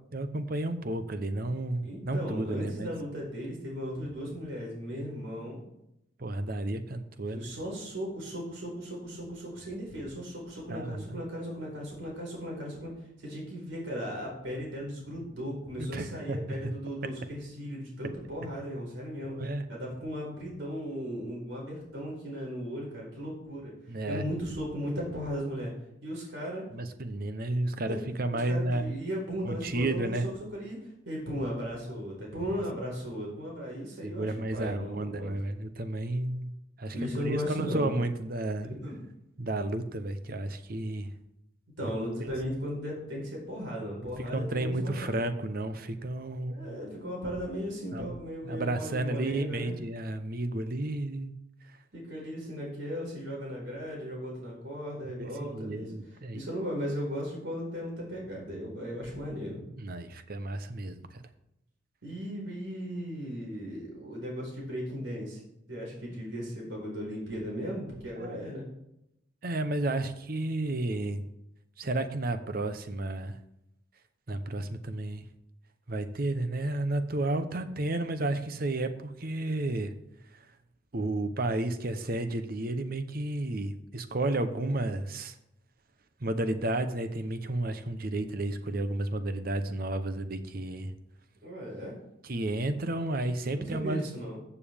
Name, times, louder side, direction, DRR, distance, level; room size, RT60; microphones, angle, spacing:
voice 1, 0.1-2.9 6.2-7.5 10.7-11.2 15.8-16.7 19.3-19.6 23.9-24.3 26.7-28.9 29.4-30.3 34.0-36.5 36.8-38.7 39.4-41.1 41.8-41.9 42.2-42.3 44.3-46.7 47.9-48.1 48.4-51.3 55.2-56.4 59.8-61.2 68.2-68.4 69.4-71.2 71.8-73.4 74.3-75.2 75.9-79.9 80.3-80.5 80.9-85.4 86.2-90.9 92.2-94.1, right 2 dB, 50° right, 10 dB, 0.8 m, -32 dB
voice 2, 1.8-5.6 7.3-12.9 13.2-19.3 19.7-23.7 24.0-25.7 26.0-26.6 27.9-28.0 28.3-30.8 31.0-35.3 36.9-38.0 38.7-39.0 41.8-45.2 46.5-49.8 51.9-55.9 56.3-59.6 62.0-65.4 65.7-68.6 91.4-91.9 93.5-94.4, equal, 80° right, -3 dB, 4.6 m, -36 dB
14.0 x 7.0 x 3.5 m, 0.82 s
head